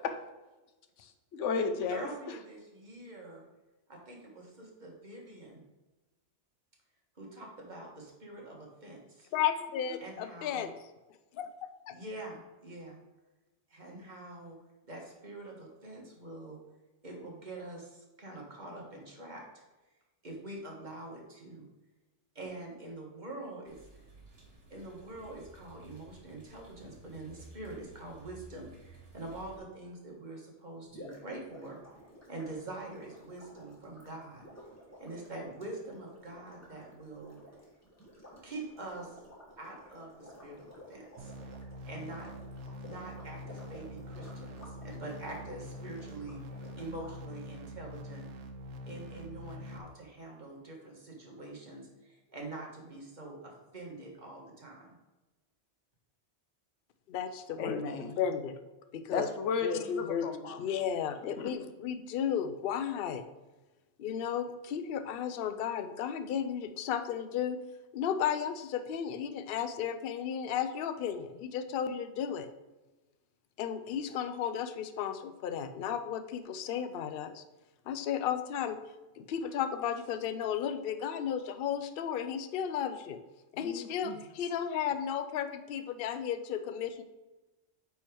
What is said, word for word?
Go ahead, Jazz. Earlier this year, I think it was Sister Vivian who talked about the spirit of offense. That's it, and offense. How, yeah, yeah. And how that spirit of offense will, it will get us kind of caught up and trapped if we allow it to. And in the world, it's in the world it's called emotional intelligence, but in the spirit it's called wisdom. And of all the things that we're supposed to pray for and desire is wisdom from God. And it's that wisdom of God that will keep us out of the spirit of offense and not not act as baby Christians, but act as spiritually, emotionally intelligent in, in knowing how to handle different situations and not to be so offended all the time. That's the word, Amen. Offended. Because that's the word. Yeah, it, we we do. Why? You know, keep your eyes on God. God gave you something to do. Nobody else's opinion. He didn't ask their opinion. He didn't ask your opinion. He just told you to do it. And he's going to hold us responsible for that, not what people say about us. I say it all the time. People talk about you because they know a little bit. God knows the whole story. He still loves you. And he still, he don't have no perfect people down here to commission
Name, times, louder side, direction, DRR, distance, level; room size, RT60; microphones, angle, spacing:
voice 1, 1.0-2.4 57.6-58.2 59.1-60.7 61.4-61.5 83.6-84.2, left 5 dB, 90° left, 7 dB, 1.1 m, -34 dB
voice 2, 1.9-3.4 3.9-5.7 7.1-9.3 10.0-10.7 11.9-13.0 13.7-14.6 14.9-16.6 17.0-19.4 20.2-21.7 22.3-23.8 24.7-31.8 32.3-34.4 35.0-37.4 38.4-39.2 39.6-41.3 41.8-42.3 42.8-46.4 46.8-48.3 48.9-55.0, right 2 dB, 40° right, -1 dB, 1.6 m, -45 dB
voice 3, 9.3-10.7 11.3-11.9 57.1-57.8 58.2-58.6 58.9-59.3 59.6-63.2 64.0-67.6 67.9-72.5 73.6-77.4 77.9-78.8 79.2-83.2 83.5-87.0, left 8 dB, 60° left, 9 dB, 0.7 m, -34 dB
sound 1, 23.7-29.6, right 2 dB, 60° right, 2.0 m, -54 dB
sound 2, 30.9-47.2, equal, 15° left, 1.7 m, -54 dB
sound 3, 41.2-49.8, equal, 85° right, 1.1 m, -45 dB
8.7 x 3.5 x 4.6 m, 1.1 s
omnidirectional pair, 1.2 m